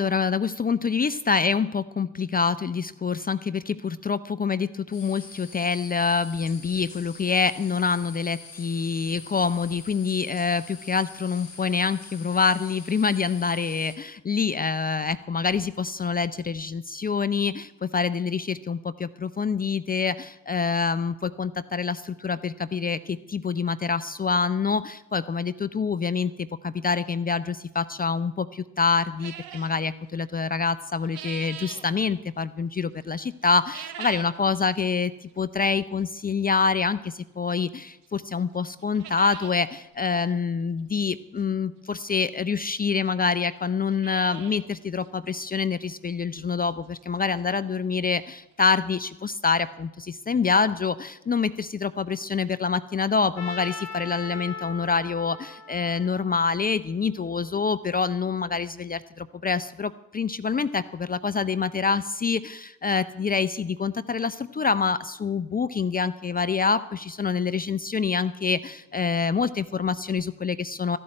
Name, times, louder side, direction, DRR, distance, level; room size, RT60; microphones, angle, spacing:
voice 1, 0.0-71.0, left 5 dB, 25° left, 15 dB, 0.5 m, -26 dB
sound 1, 4.9-13.9, left 5 dB, 85° left, 1.8 m, -45 dB
sound 2, 29.2-29.8 30.7-31.9 33.6-34.4 34.8-34.9 35.7-35.8 37.5-37.6 38.0-38.1 38.4-38.5 38.8-39.6 39.9-40.0 40.2-40.3 41.9-42.0 42.8-42.9 43.1-43.2 43.7-44.7 45.0-45.1 45.6-45.7 46.1-46.2 47.9-48.0 48.2-48.3 48.7-48.8, right 11 dB, 80° right, 1.1 m, -41 dB
Trumpet, 53.4-57.4, left 4 dB, 45° left, 2.4 m, -40 dB
13.5 x 7.7 x 9.7 m, 0.98 s
hypercardioid pair, 45°, 38 cm